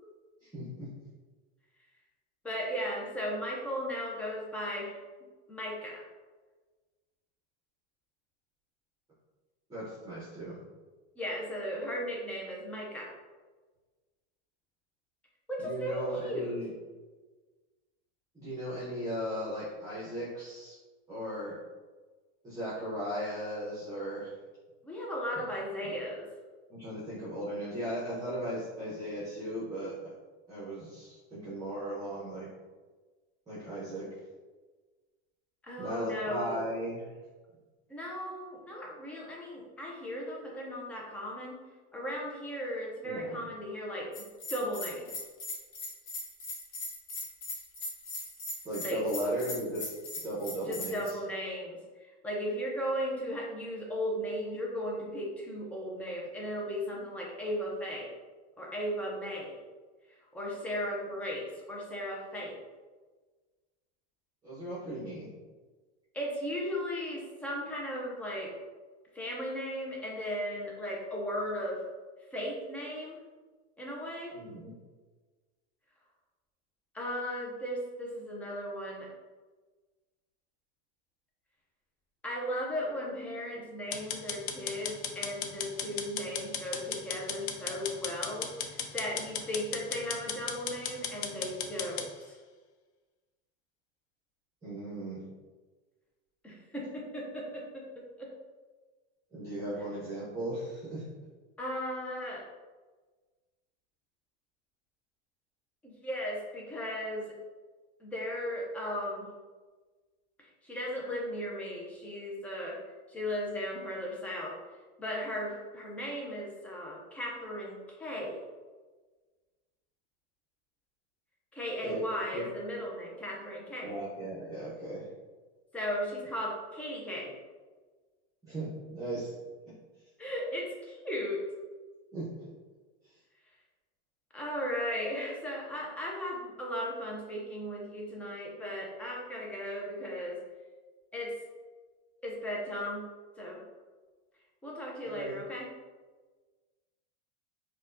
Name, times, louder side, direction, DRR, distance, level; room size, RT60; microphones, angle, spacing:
voice 1, 0.4-0.9 9.7-10.6 15.6-16.7 18.3-20.8 21.1-21.5 22.4-24.3 25.8-25.9 26.7-29.9 30.5-32.5 33.5-34.1 35.8-37.1 43.0-43.4 48.6-49.9 50.2-51.2 64.4-65.3 74.3-74.7 94.6-95.2 99.3-101.0 121.8-122.0 122.3-122.4 123.8-125.1 128.4-129.3 129.6-129.7 132.1-132.5 133.0-133.1 145.0-145.4, right 1 dB, 10° right, -9 dB, 0.7 m, -37 dB
voice 2, 2.4-5.0 5.5-6.0 11.2-13.1 15.5-16.5 24.8-26.3 35.6-36.7 37.9-41.5 41.9-45.1 48.8-49.0 50.6-58.1 58.6-59.6 60.3-62.6 66.1-68.5 69.1-71.8 72.3-73.2 73.8-74.4 76.9-79.1 82.2-92.4 96.4-97.8 98.2-98.3 101.6-102.4 105.8-107.3 108.0-109.3 110.6-112.8 113.1-114.5 115.0-118.4 121.5-124.0 125.7-127.3 130.2-131.4 134.3-140.4 141.1-141.3 142.2-143.1 143.4-143.6 144.6-145.7, equal, 5° left, -3 dB, 0.3 m, -36 dB
Bell, 44.1-51.1, left 2 dB, 50° left, 0.9 m, -39 dB
sound 1, 83.9-92.1, left 7 dB, 75° left, 0.5 m, -36 dB
4.3 x 2.2 x 2.5 m, 1.3 s
supercardioid pair, 145°, 33 cm